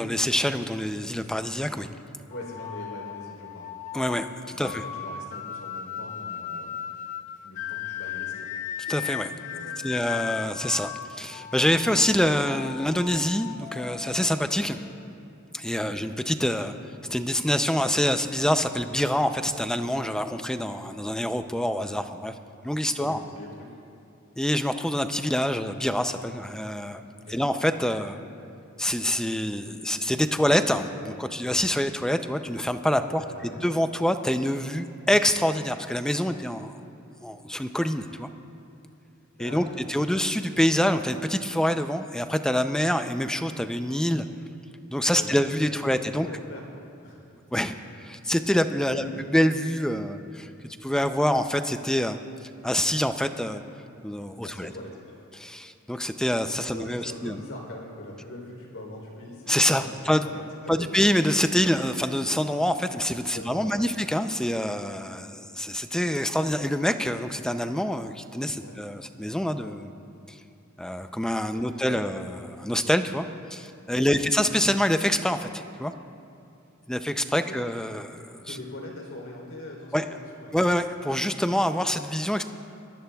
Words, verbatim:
Dans les Seychelles ou dans les îles paradisiaques, oui. Ouais, c'est dans les, ouais, dans les îles de Mar. Ouais, ouais, tout à fait. Tout à fait, ouais. C'est euh, c'est ça. Bah, j'avais fait aussi l'Indonésie, donc euh, c'est assez sympathique. Et euh, j'ai une petite, euh, c'était une destination assez, assez bizarre, ça s'appelle Bira. En fait, c'était un Allemand que j'avais rencontré dans, dans un aéroport au hasard. Enfin bref, longue histoire. Et je me retrouve dans un petit village, Bira ça s'appelle. Euh, et là, en fait, euh, c'est des toilettes. Donc, quand tu es assis sur les toilettes, ouais, tu ne fermes pas la porte. Et devant toi, tu as une vue extraordinaire, parce que la maison était en, en, sur une colline, tu vois. Et donc, tu étais au-dessus du paysage, donc tu as une petite forêt devant. Et après, tu as la mer, et même chose, tu avais une île. Donc ça, c'était la vue des toilettes. Et donc, ouais, c'était la, la, la plus belle vue euh, que tu pouvais avoir. En fait, c'était euh, assis en fait euh, aux toilettes. Donc c'était euh, ça, ça m'avait aussi. Euh, c'est ça. Enfin, pas du pays, mais de cette île, enfin de cet endroit en fait. C'est vraiment magnifique. Hein. C'est, euh, c'était extraordinaire. Et le mec, donc c'était un Allemand euh, qui tenait cette, euh, cette maison là, de, euh, comme un hôtel, euh, un hostel, tu vois. Il avait fait ça spécialement, il a fait exprès en fait, tu vois. Il a fait exprès que... Euh... Ouais, ouais, ouais, ouais, pour justement avoir cette vision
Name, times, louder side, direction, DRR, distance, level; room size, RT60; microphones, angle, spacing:
voice 1, 0.0-1.9 3.9-4.3 4.6-4.8 8.9-9.3 9.8-14.8 15.5-16.8 17.0-22.3 22.6-23.2 24.4-27.0 27.3-28.2 28.8-33.2 33.6-36.8 37.2-38.3 39.4-44.2 44.9-46.3 47.5-49.0 49.3-52.2 52.6-53.6 54.0-54.7 55.4-57.4 59.5-60.3 60.7-69.9 70.8-73.3 73.5-75.9 76.9-78.6 79.9-80.1 80.5-82.4, equal, 5° left, 8 dB, 0.4 m, -26 dB
voice 2, 2.3-3.7 4.5-6.9 7.4-8.5 9.2-9.9 15.7-15.9 23.0-23.8 27.1-27.4 33.1-33.6 39.3-39.9 45.1-47.3 48.9-49.2 54.4-55.2 56.7-60.9 63.3-64.0 68.6-68.7 71.5-72.0 73.9-74.3 77.4-77.6 78.4-80.5, left 1 dB, 70° left, 0 dB, 3.4 m, -42 dB
sound 1, 2.3-15.1, left 9 dB, 40° left, 0.7 m, -37 dB
22.0 x 17.0 x 2.3 m, 2.6 s
head